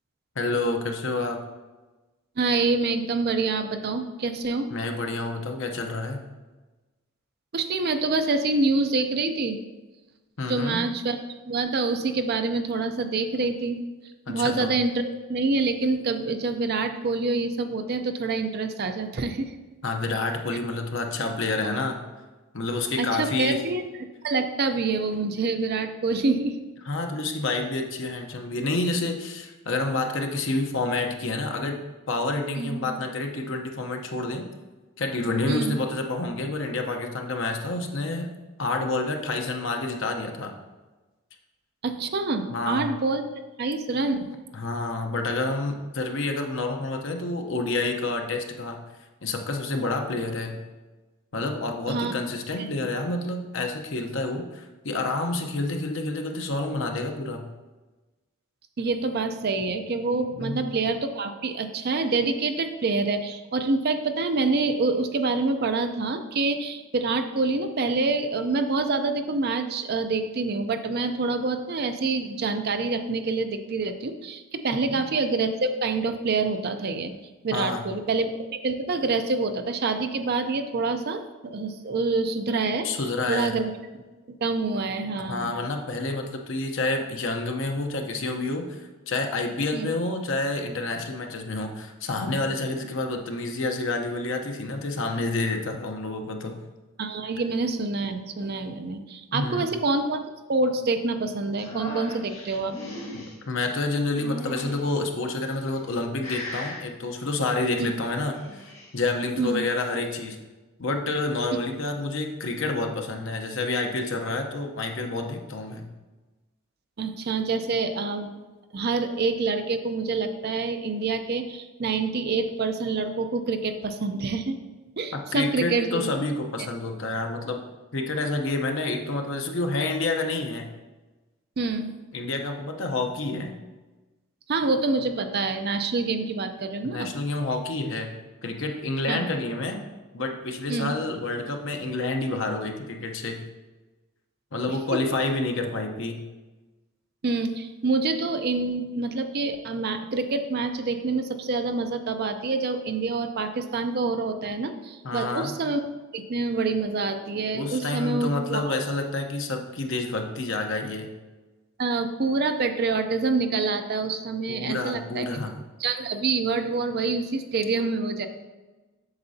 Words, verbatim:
Hello, कैसे हो आप? हाय, मैं एकदम बढ़िया। आप बताओ कैसे हो। मैं बढ़िया हूँ। बताओ क्या चल रहा है। कुछ नहीं, मैं तो बस ऐसी न्यूज़ देख रही थी। जो हम्म। मैच वैच हुआ था उसी के बारे में थोड़ा सा देख रही थी। अच्छा बहुत तो। ज्यादा इंटरेस्ट नहीं है, लेकिन कब जब विराट कोहली और ये सब होते हैं तो थोड़ा इंटरेस्ट आ जाता है। हाँ, विराट कोहली मतलब थोड़ा अच्छा प्लेयर है ना। मतलब उसकी अच्छा काफी। प्लेयर भी है, अच्छा लगता भी है वो मुझे, विराट कोहली। हाँ, थोड़ी उसकी वाइफ भी अच्छी है, हैंडसम भी है। नहीं जैसे अगर हम बात करें किसी भी फॉर्मेट की है ना, अगर पावर हिटिंग की हम हम्म। बात ना करें, टी ट्वेंटी फॉर्मेट छोड़ दें। क्या टी ट्वेंटी में भी उसने हम्म। बहुत अच्छा परफॉर्म किया। पर इंडिया पाकिस्तान का मैच था, उसने आठ बॉल पे अट्ठाईस रन मार के जिता दिया था। अच्छा। आठ हाँ। बॉल पे अट्ठाईस रन। हाँ, बट अगर हम फिर भी अगर नॉर्मल फॉर्मेट करें तो वो ओडीआई का, टेस्ट का, इन सबका सबसे बड़ा प्लेयर है। मतलब और बहुत ही हाँ। कंसिस्टेंट प्लेयर है यार। मतलब ऐसे खेलता है वो कि आराम से खेलते खेलते खेलते खेलते सौ रन बना देगा पूरा। ये तो बात सही है कि वो मतलब हम्म। प्लेयर तो काफी अच्छा है, डेडिकेटेड प्लेयर है। और इनफैक्ट पता है, मैंने उ- उसके बारे में पढ़ा था कि विराट कोहली ना पहले अ, मैं बहुत ज्यादा देखो मैच अ, देखती नहीं हूँ, बट मैं थोड़ा बहुत ना ऐसी जानकारी रखने के लिए देखती रहती हूँ कि पहले हम्म। काफी अग्रेसिव काइंड ऑफ प्लेयर होता था ये। विराट हाँ, कोहली पहले भी खेलता था, अग्रेसिव होता था। शादी के बाद ये थोड़ा सा अ, सुधरा है। सुधरा थोड़ा है। अग्रेसिव कम हुआ है, हाँ। हाँ, वरना पहले मतलब तो ये चाहे यंग में हो चाहे किसी में भी हो, चाहे आईपीएल में हो चाहे इंटरनेशनल मैचेस में हो, सामने वाले से अगर इसके बाद बदतमीजी या से गाली वाली आती थी ना तो ये सामने दे देता था उन लोगों को तो। हाँ, ये मैंने सुना है, सुना है मैंने। आपको वैसे हम्म। कौन कौन से स्पोर्ट्स देखना पसंद है, कौन कौन से देखते हो आप। मैं तो जनरली मतलब ऐसे देखो स्पोर्ट्स वगैरह में थोड़ा बहुत ओलंपिक देखता हूँ। एक तो उसमें तो सारे ही देख लेता हूँ, है ना। जैवलिन थ्रो हम्म। वगैरह हर एक चीज। But hmm. नॉर्मली तो यार मुझे क्रिकेट बहुत पसंद है। जैसे अभी आईपीएल चल रहा है तो आईपीएल बहुत देखता हूँ मैं। अच्छा, जैसे अ, हर एक लड़के को मुझे लगता है इंडिया के नाइन्टी एट परसेंट लड़कों को क्रिकेट पसंद है। हाँ, सब क्रिकेट क्रिकेट तो सभी को देखते हैं। पसंद होता है यार। मतलब क्रिकेट ऐसा गेम है ना, एक तो मतलब जैसे कि वो है इंडिया का नहीं है। हम्म। इंडिया का आपको पता है हॉकी है। हाँ, वो तो मुझे पता है, नेशनल गेम की बात कर रहे हो ना आप। नेशनल गेम हॉकी है। क्रिकेट इंग्लैंड हाँ। का गेम है। बट पिछले हम्म। साल वर्ल्ड कप में इंग्लैंड ही बाहर हो गई थी क्रिकेट से। मतलब वो क्वालिफाई भी नहीं कर पाई थी। हम्म। मुझे तो इन मतलब कि अ, मै, क्रिकेट मैच देखने में सबसे ज्यादा मजा तब आती है जब इंडिया और पाकिस्तान का हो रहा होता है ना। बस उस हाँ, समय देखने में बड़ी मजा आती है, उस उस समय टाइम वो तो मतलब ऐसा लगता है कि सबकी देशभक्ति जाग आई है। अ, पूरा पेट्रियाटिज्म निकल आता है उस समय। पूरा ऐसा लगता है पूरा। कि जंग अभी वर्ल्ड वॉर वही उसी स्टेडियम में हो जाए।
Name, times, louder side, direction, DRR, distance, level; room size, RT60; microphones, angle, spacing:
voice 1, 0.4-1.4 4.7-6.2 10.4-10.8 14.3-14.7 19.8-22.0 22.5-23.6 26.8-31.8 32.1-34.5 35.0-38.3 38.6-40.5 42.5-42.9 44.5-48.8 49.2-50.6 51.3-57.5 60.4-60.6 74.9-75.0 77.5-77.8 82.8-83.5 85.2-96.6 99.3-99.7 103.1-110.4 110.8-115.9 125.1-127.6 127.9-130.7 132.1-133.5 136.8-138.1 138.4-139.8 140.1-143.4 144.5-146.2 155.0-155.6 157.5-161.1 164.5-165.6, left 2 dB, 60° left, 4 dB, 0.8 m, -28 dB
voice 2, 2.4-4.7 7.5-9.6 10.5-11.2 11.5-13.8 14.3-19.6 23.0-23.8 24.2-26.6 32.6-32.8 35.5-35.7 41.8-44.3 51.9-52.1 52.6-52.7 58.8-77.1 77.4-82.9 83.3-83.7 84.4-85.5 89.7-89.9 97.0-102.8 107.8-107.9 109.4-109.6 117.0-118.3 118.7-124.6 125.0-126.1 126.6-126.7 131.6-131.9 134.5-137.1 139.1-139.3 140.7-140.9 144.9-145.0 147.2-155.8 156.1-158.8 161.8-165.3 165.8-168.3, right 3 dB, 50° right, 8 dB, 0.5 m, -26 dB
sound 1, 101.6-103.3 104.1-105.0 105.6-106.0 106.2-106.8 108.1-108.9, left 1 dB, 30° left, 1.7 m, -37 dB
8.0 x 6.7 x 2.7 m, 1.2 s
head